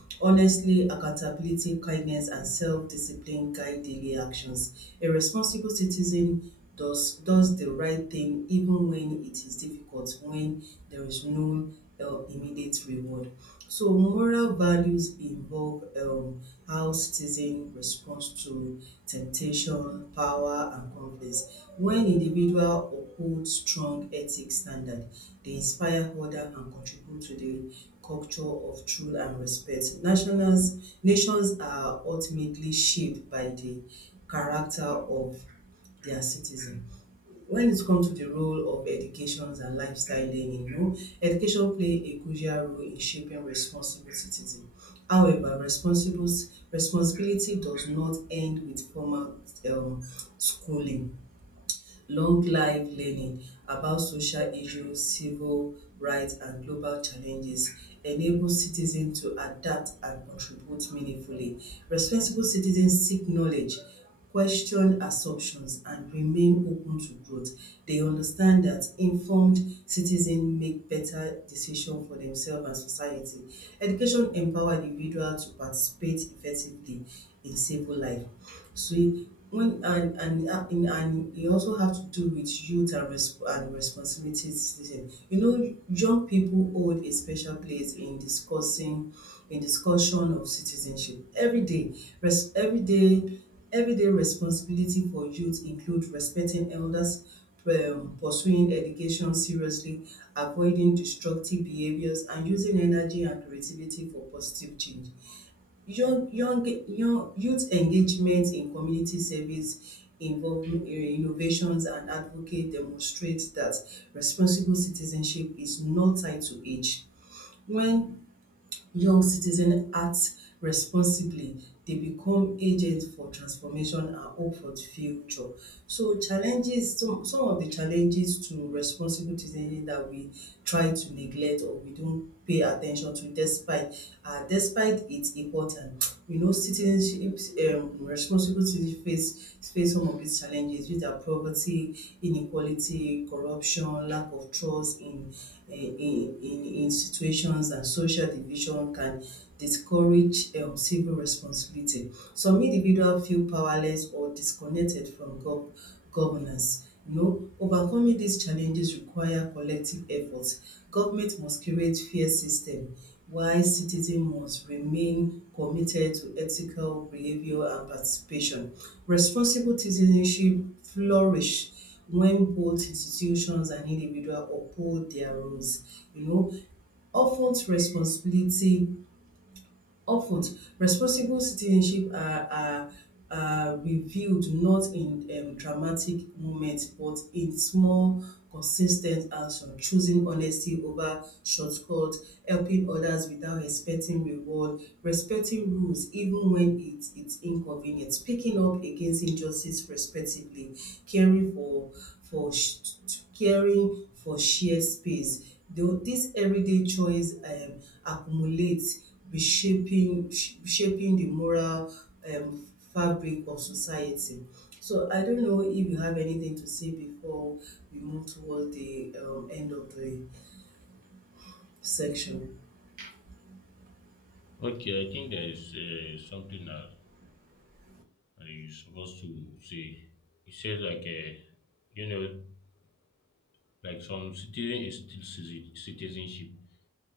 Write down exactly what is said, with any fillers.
Honestly, accountability, kindness, and self-discipline guide daily actions. A responsible citizen does does the right thing even when it is difficult, when there is no uh, immediate reward. So moral values involve um, how citizen responds to temptation, power, and conflicts. When individual uphold strong ethic standard, they inspire other and contribute to the culture of truth and respect. Nationals, nations are ultimately shaped by the character of their citizen. When it comes to the role of education and lifestyle learning, you know, education play a crucial role in shaping responsible citizen. However, responsible responsibility does not end with formal um, schooling. Long life learning about social issues, civil rights, and global challenges enables citizens to adapt and contribute meaningfully. Responsible citizens seek knowledge, question assumptions, and remain open to growth. They understand that informed citizens make better decisions for themselves and society. Education empowers individuals to participate effectively in civil life. So when and and uh, in, and you also have to do with youth and resp- and responsibility citizen. You know, young people hold a special place in discussing in discussion of citizenship every day. Res- every day, everyday responsibility for youth include respecting elders, um, pursuing education seriously, avoiding destructive behaviors, and using energy and creativity for positive change. Young young young youth engagement in community service, involving uh, innovations and advocate demonstrates that responsible citizenship is not tied to age. When young citizens act responsibly, they become agents for transformation and hope for the future. So challenges, some, some of the challenges to responsible citizenship that we try to neglect or we don't pay attention to despite uh, despite its importance. You know, citizenship, um, responsible citizens face face some of these challenges, which are poverty, inequality, corruption, lack of trust in in, in, in situations, and social division can discourage um, civil responsibility. Some individuals feel powerless or disconnected from gov- governance. You know, overcoming these challenges require collective efforts. Government must create fair system, while citizens must remain committed to ethical behavior and participation. Responsible citizenship flourish when both institutions and individuals uphold their roles. You know, often responsibility Often, responsible citizenship are, are, are revealed not in um, dramatic moments but in small, consistent action, choosing honesty over shortcut, helping others without expecting reward, respecting rules even when it, it's inconvenient, speaking up against injustice respectively, caring for for sh- caring for shared space. Though this everyday choice um, accumulates, reshaping sh- shaping the moral um, fabric of society. So I don't know if you have anything to say before we move towards the um, end of the section. Okay, I think there is uh, something that I supposed to say. It says like, uh, you know, like some citizen is still citi- citizenship.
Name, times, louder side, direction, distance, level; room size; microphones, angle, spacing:
voice 1, 0.0-6.4 6.7-11.6 12.0-16.3 16.7-35.4 36.0-37.0 37.3-49.3 49.6-51.1 51.7-55.7 55.9-64.0 64.3-93.4 93.7-105.4 105.9-117.0 117.3-118.2 118.9-132.2 132.5-156.8 157.0-162.9 163.3-170.6 170.9-176.6 177.1-179.0 179.5-179.6 180.1-183.0 183.3-202.7 203.0-204.0 204.2-208.9 209.2-212.6 212.9-220.6 221.4-221.6 221.8-222.5 223.0-223.1 223.5-223.6, right 2 dB, 40° right, 0.7 m, -28 dB
voice 2, 224.6-227.0 228.4-230.1 230.5-231.5 231.9-232.5 233.8-236.7, left 4 dB, 45° left, 0.3 m, -38 dB
2.3 x 2.1 x 3.0 m
head